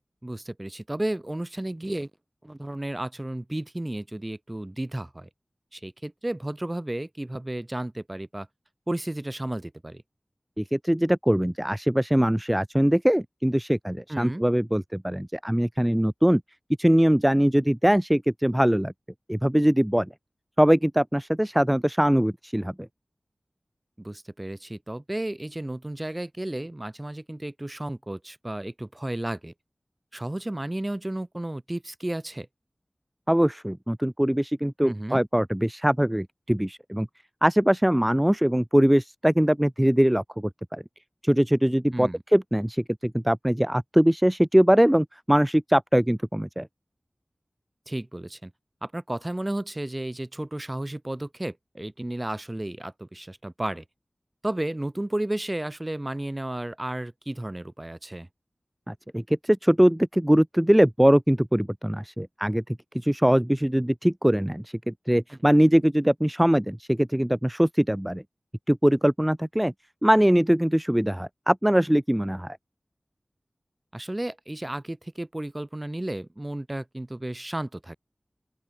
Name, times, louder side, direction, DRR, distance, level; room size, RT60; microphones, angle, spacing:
voice 1, 0.2-2.1 2.4-5.3 5.7-8.5 8.9-10.0 14.1-14.4 24.0-29.5 30.1-32.5 34.8-35.2 41.9-42.2 47.9-48.5 48.8-53.8 54.4-58.3 65.3-65.4 73.9-78.0, right 1 dB, 25° right, 1.7 m, -33 dB
voice 2, 10.6-16.4 16.8-18.9 19.3-20.1 20.6-22.9 33.3-37.1 37.4-40.8 41.2-46.7 58.9-62.6 62.9-68.2 68.7-69.7 70.0-72.6, equal, 10° right, 0.3 m, -22 dB
open air
wide cardioid pair, 65°, 0 cm